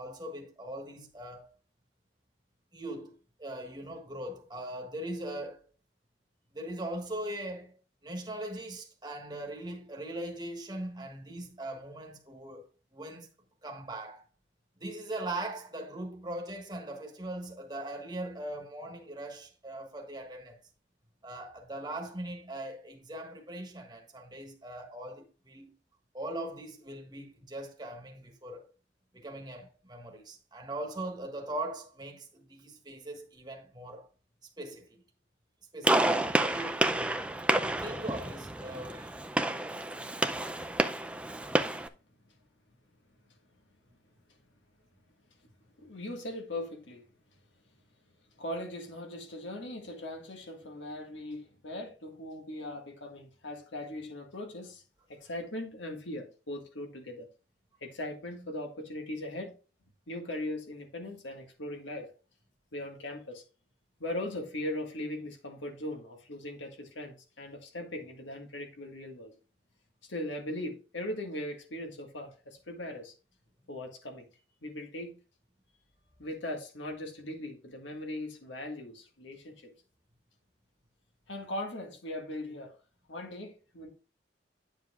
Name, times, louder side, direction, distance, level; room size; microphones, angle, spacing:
voice 1, 0.0-1.5 2.7-5.6 6.5-7.7 8.0-12.7 12.9-13.3 13.6-14.2 14.8-20.6 21.2-25.7 26.1-28.7 29.1-34.1 34.6-34.9 35.7-37.3 37.8-39.2, right 1 dB, 20° right, 1.4 m, -40 dB
Gunshot gunfire, 35.8-41.9, right 1 dB, 5° right, 0.4 m, -29 dB
voice 2, 45.8-47.1 48.4-54.8 55.1-57.3 57.8-59.5 60.1-62.1 62.7-63.4 64.0-69.3 70.0-73.1 73.7-74.2 74.6-75.1 76.2-79.7 81.3-82.7 83.1-83.9, left 1 dB, 80° left, 1.7 m, -39 dB
9.5 x 7.2 x 2.4 m
head